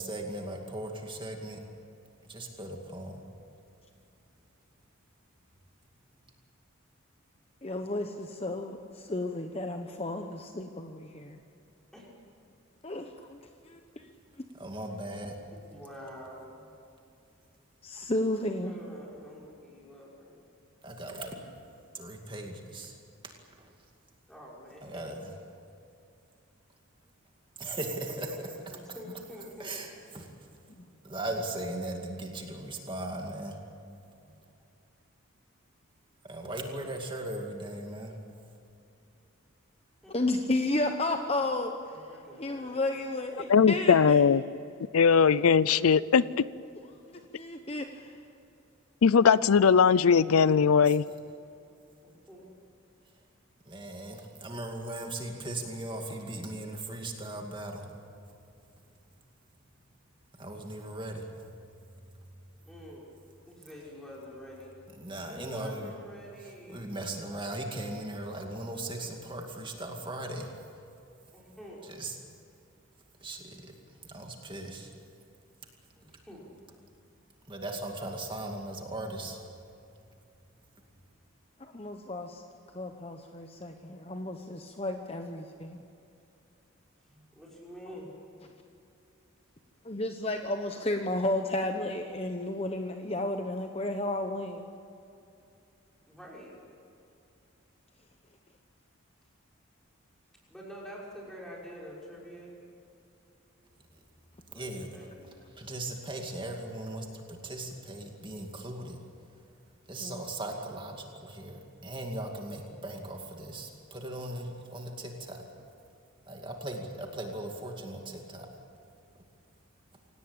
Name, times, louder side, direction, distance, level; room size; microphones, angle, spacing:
voice 1, 0.0-1.6 2.3-3.3 14.5-15.4 20.8-21.4 21.9-23.0 23.6-23.7 24.8-25.3 27.6-28.6 29.6-30.3 31.0-33.6 36.2-38.1 53.7-57.9 60.4-61.2 65.0-65.9 66.7-70.5 71.9-72.2 73.2-73.7 74.0-74.9 77.5-79.4 104.5-105.0 105.5-109.0 109.9-115.5 116.3-118.5, right 1 dB, 25° right, 2.3 m, -38 dB
voice 2, 7.6-11.4 12.8-14.1 17.8-18.7 30.8-30.9 40.1-41.7 42.4-44.2 47.1-48.2 81.6-82.4 82.7-85.8 89.8-94.6 110.0-110.2, left 2 dB, 30° left, 1.0 m, -33 dB
voice 3, 15.7-16.7 18.6-20.7 24.3-25.1 28.7-29.7 30.9-31.0 34.2-34.4 40.0-40.1 41.9-42.8 52.0-52.5 62.7-63.0 63.5-64.8 65.3-66.9 71.3-71.8 74.0-74.1 76.0-76.4 87.0-88.1 96.1-96.5 100.5-102.5 104.5-105.5, equal, ahead, 5.8 m, -47 dB
voice 4, 43.5-44.4 44.9-46.2 49.0-51.0, left 6 dB, 85° left, 0.5 m, -20 dB
26.5 x 17.5 x 8.8 m
head